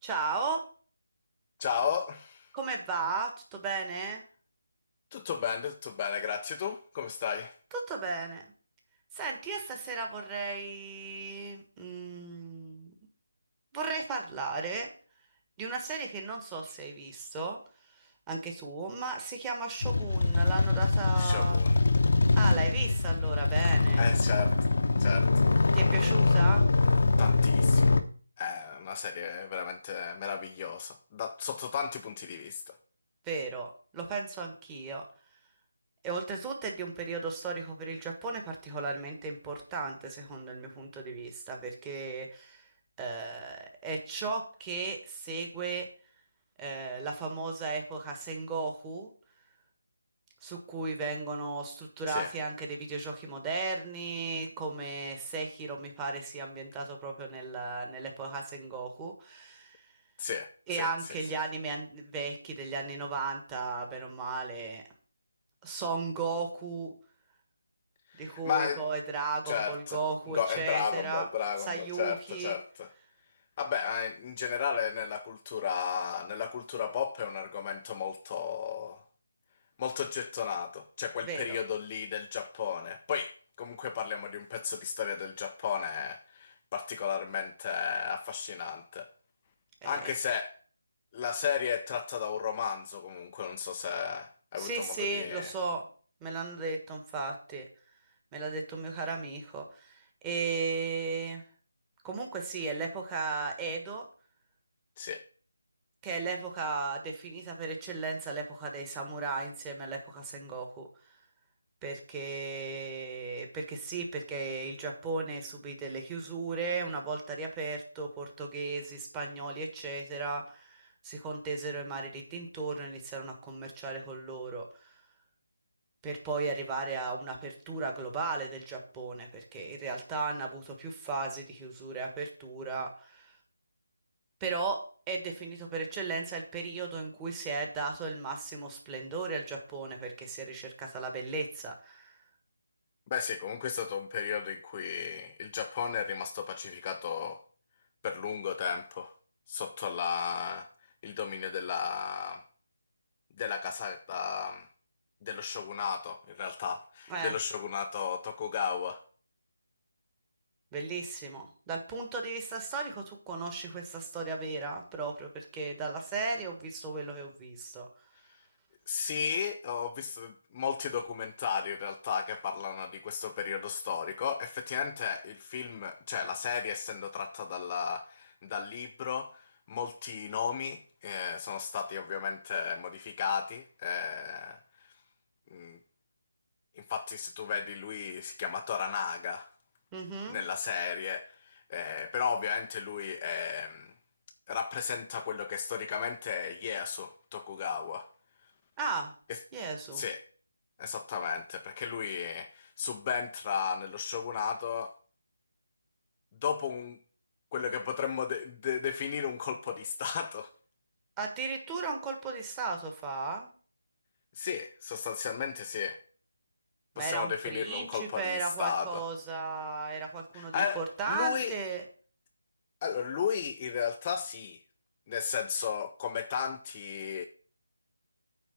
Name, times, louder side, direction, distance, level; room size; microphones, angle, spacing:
voice 1, 0.0-0.6 2.5-4.2 7.9-8.4 9.1-12.9 13.7-14.9 15.6-17.6 18.0-21.6 22.3-24.0 25.7-26.6 33.2-35.0 36.0-42.6 43.0-45.9 46.6-49.1 50.4-59.8 60.7-64.8 65.6-66.9 68.2-71.3 71.7-72.6 81.2-81.6 89.8-90.1 94.6-95.8 96.2-97.7 98.3-101.4 102.0-104.0 106.0-110.9 111.8-124.9 126.0-133.4 134.4-134.8 135.1-142.2 157.1-157.4 160.7-167.9 189.9-190.4 198.8-199.1 199.5-200.0 211.2-213.5 216.9-221.8, right 4 dB, 15° right, 1.4 m, -36 dB
voice 2, 1.6-2.5 5.1-7.5 21.2-21.8 24.0-24.7 25.0-25.3 27.2-28.0 28.4-32.8 52.1-52.3 60.2-61.1 68.1-68.8 69.5-70.0 70.3-72.9 73.6-79.0 79.8-89.1 89.8-90.5 91.1-95.5 105.0-105.2 143.1-147.4 148.0-149.1 149.5-150.7 151.0-152.4 153.4-154.7 155.2-159.0 168.9-184.6 185.5-185.8 186.8-189.5 190.3-193.9 194.5-198.1 199.3-199.4 199.9-200.2 200.8-204.9 206.4-207.0 207.5-210.5 214.3-216.0 217.0-219.0 220.3-221.5 222.8-224.6 225.1-227.2, left 7 dB, 25° left, 0.5 m, -34 dB
sound 1, 19.8-28.0, left 3 dB, 60° left, 0.9 m, -23 dB
9.1 x 3.5 x 6.9 m
figure-of-eight pair, 160°, 0 cm